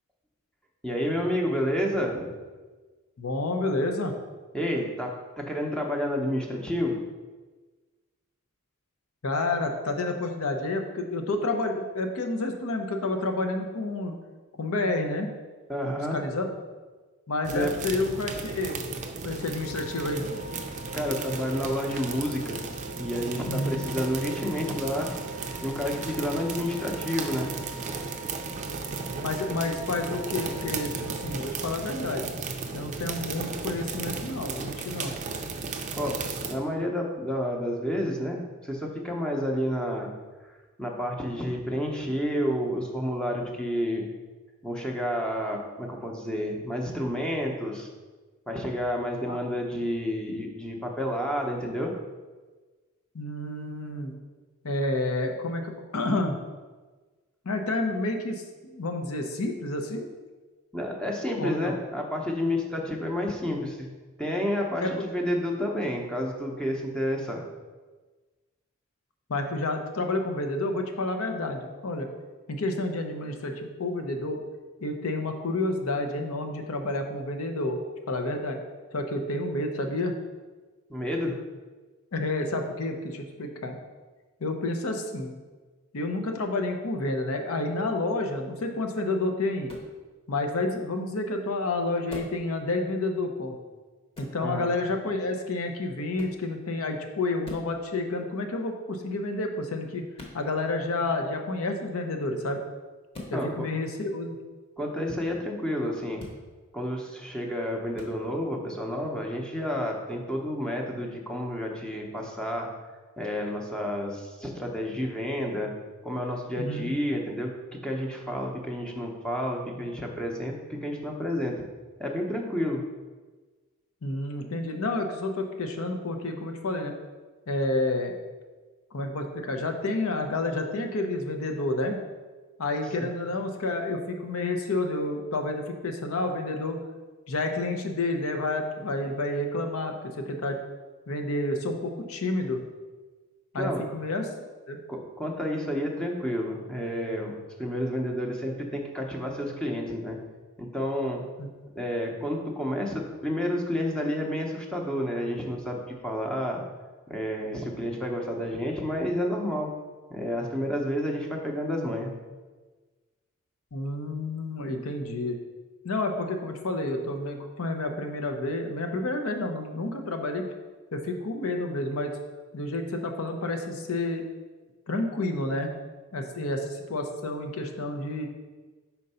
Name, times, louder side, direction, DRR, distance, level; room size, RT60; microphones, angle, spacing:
voice 1, 0.8-2.3 4.5-5.1 5.4-7.0 15.7-16.2 17.5-17.7 20.9-22.6 22.9-25.1 25.6-27.5 35.9-36.2 36.5-40.1 40.4-40.5 40.8-44.1 44.6-47.9 48.5-51.9 60.7-63.9 64.2-67.4 80.9-81.4 94.4-94.7 103.3-103.7 104.8-106.2 106.7-112.7 113.2-115.7 116.0-117.5 117.8-121.5 122.0-122.8 133.0-133.1 143.6-143.8 144.9-150.2 150.6-151.2 151.7-156.6 157.1-159.7 160.1-162.1, equal, 5° left, 0 dB, 0.7 m, -30 dB
voice 2, 3.2-4.1 9.2-14.2 14.6-15.3 16.1-16.6 17.3-18.8 19.2-20.2 23.5-23.8 29.2-32.2 32.7-35.1 49.3-49.4 53.1-54.1 54.6-56.4 57.4-60.1 61.4-61.8 64.8-65.0 69.3-72.1 72.5-74.4 74.8-77.8 78.1-78.6 78.9-80.2 82.1-83.8 84.4-85.3 85.9-89.7 90.3-93.5 94.2-100.1 100.3-102.6 103.3-104.4 116.6-116.9 124.0-126.9 127.5-128.2 128.9-132.0 132.6-136.8 137.3-140.6 141.1-142.6 143.5-144.3 144.7-144.8 151.4-151.5 163.7-165.4 165.8-170.4 170.9-172.1 172.5-174.2 174.9-175.7 176.1-178.3, left 2 dB, 70° left, 5 dB, 0.7 m, -29 dB
sound 1, 17.4-36.5, right 4 dB, 35° right, 0.5 m, -35 dB
Wind instrument woodwind instrument, 19.5-31.5, right 2 dB, 45° left, 1.3 m, -44 dB
sound 2, 89.7-89.9 92.1-92.4 94.1-94.4 96.1-96.4 97.4-97.7 100.1-100.4 103.1-103.4 106.1-106.4 107.9-108.1, left 1 dB, 25° left, 1.0 m, -42 dB
4.4 x 3.8 x 5.5 m, 1.3 s
head